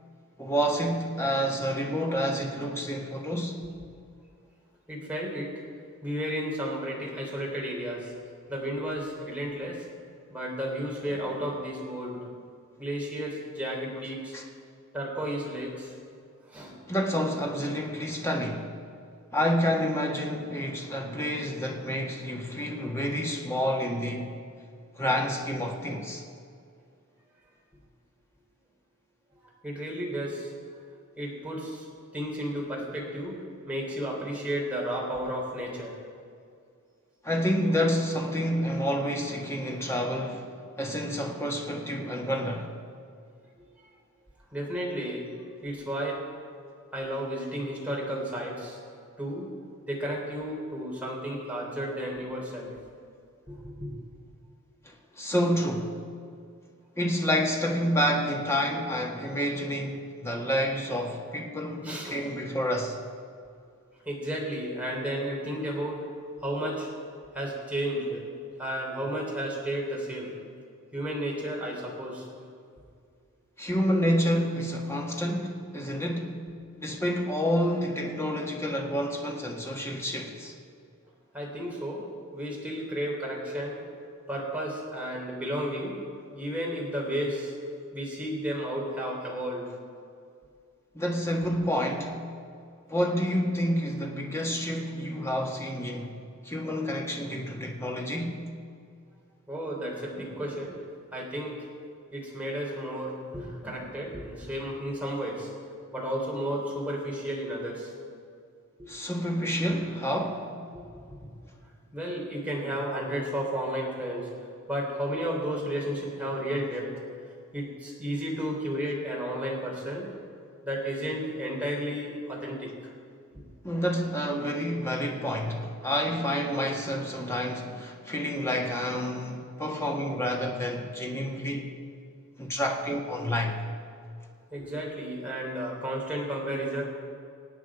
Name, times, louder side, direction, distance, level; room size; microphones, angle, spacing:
voice 1, 0.4-3.6 14.3-14.4 16.9-18.7 19.3-24.3 25.0-26.2 37.2-42.7 54.8-56.0 57.0-63.0 73.6-76.4 76.8-80.5 90.9-92.2 92.9-96.2 96.4-98.4 108.9-110.5 123.6-131.7 132.4-133.6, equal, 10° left, 1.6 m, -29 dB
voice 2, 4.9-5.5 6.0-8.1 8.5-9.8 10.3-12.3 12.8-14.4 14.9-15.9 16.5-16.8 29.6-30.5 31.1-31.8 32.1-33.4 33.7-36.0 44.5-45.2 45.6-46.3 46.9-48.8 49.2-49.5 49.9-52.8 53.5-53.9 61.8-62.3 64.0-66.1 66.4-66.9 67.3-68.2 68.6-70.3 70.9-72.3 81.3-82.1 82.3-83.8 84.3-86.0 86.4-87.5 87.9-89.6 99.5-100.8 101.1-101.6 102.1-105.5 105.9-107.9 110.9-111.0 111.9-114.3 114.7-116.9 117.5-120.1 120.6-122.7 134.5-136.8, equal, 5° right, 3.3 m, -32 dB
25.0 x 8.8 x 4.9 m
head